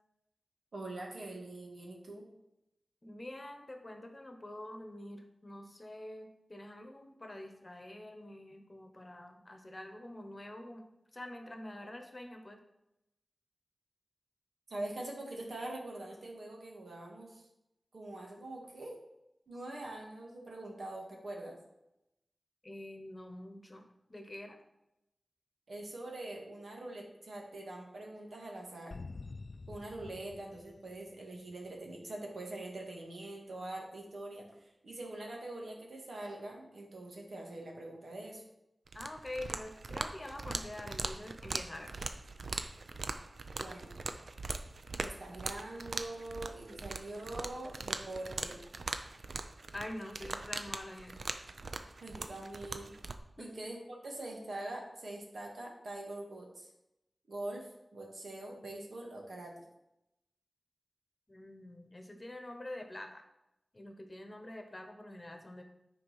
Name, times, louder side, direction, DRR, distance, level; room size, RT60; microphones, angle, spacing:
voice 1, 0.7-2.3 14.7-17.5 17.9-19.0 19.5-21.6 25.7-29.0 29.7-38.4 43.6-44.0 45.0-48.6 52.0-53.0 53.4-56.7 57.3-59.6, right 2 dB, 85° right, -1 dB, 2.1 m, -44 dB
voice 2, 3.0-10.8 11.1-12.6 22.6-24.6 38.9-41.9 49.7-51.2 53.4-53.5 61.3-63.2 63.7-65.6, left 1 dB, 30° left, 5 dB, 1.2 m, -46 dB
sound 1, 28.9-31.7, left 3 dB, 65° left, 0.3 m, -48 dB
sound 2, 38.9-53.2, right 3 dB, 70° right, 0.6 m, -41 dB
9.8 x 4.6 x 5.8 m, 0.88 s
wide cardioid pair, 95°, 0 cm